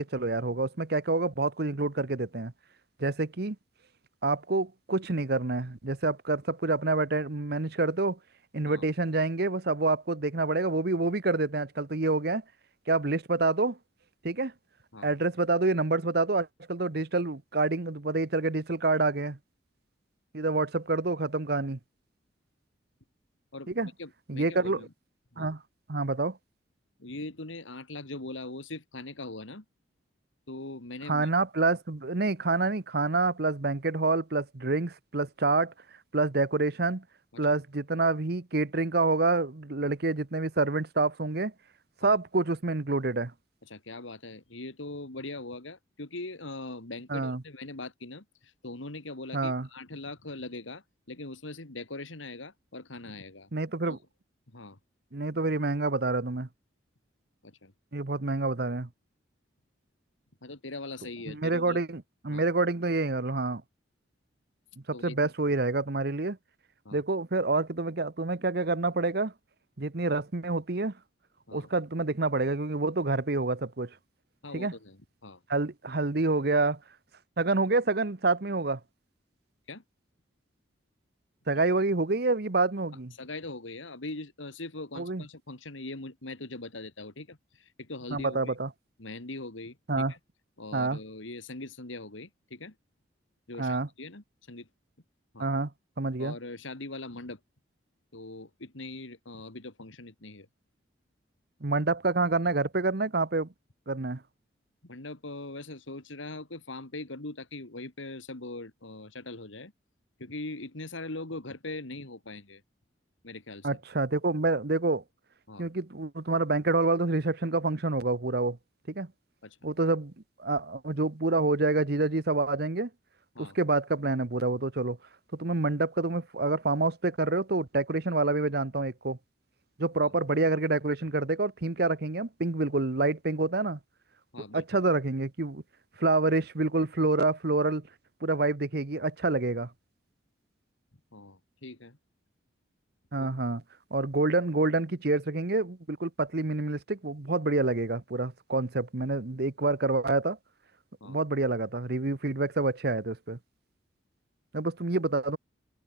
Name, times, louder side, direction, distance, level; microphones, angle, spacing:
voice 1, 0.0-2.5 3.0-3.6 4.2-8.2 8.5-12.4 12.9-13.8 14.2-14.5 15.0-19.4 20.3-21.8 23.8-23.9 24.3-24.8 25.4-25.6 25.9-26.4 31.1-35.7 36.1-37.0 37.4-41.5 42.0-43.3 47.1-47.4 49.3-49.7 53.5-54.0 55.1-56.5 57.9-58.9 61.3-63.6 65.0-66.4 66.9-69.3 69.8-70.9 71.5-73.9 74.5-74.7 75.5-76.8 77.4-78.8 81.5-83.1 85.0-85.2 88.1-88.7 89.9-90.1 90.7-91.0 93.6-93.9 95.4-95.7 96.0-96.3 101.6-103.5 103.9-104.2 113.6-115.0 115.6-118.6 118.9-119.1 119.6-120.1 120.4-122.9 123.4-125.0 125.3-129.2 129.8-133.8 134.5-135.6 136.0-137.8 138.2-139.7 143.1-143.6 143.9-150.4 151.0-153.4 154.5-155.4, right 3 dB, 55° right, 1.0 m, -27 dB
voice 2, 23.5-24.9 25.3-25.5 27.0-29.6 30.5-31.3 37.3-37.5 42.0-42.2 43.7-53.5 53.9-54.0 54.5-54.8 57.4-57.7 60.4-61.8 62.3-62.4 64.9-65.2 65.5-65.6 66.8-67.0 71.5-71.7 74.4-75.4 79.7-79.8 83.1-88.6 89.0-90.2 90.6-92.7 93.5-94.7 95.3-95.5 96.2-97.4 98.1-100.5 104.8-109.7 110.2-112.6 113.2-113.7 115.5-115.7 119.4-119.7 123.3-123.6 130.0-130.1 134.3-134.6 141.1-142.0 143.2-143.3 151.0-151.2, left 2 dB, 85° left, 2.6 m, -41 dB
head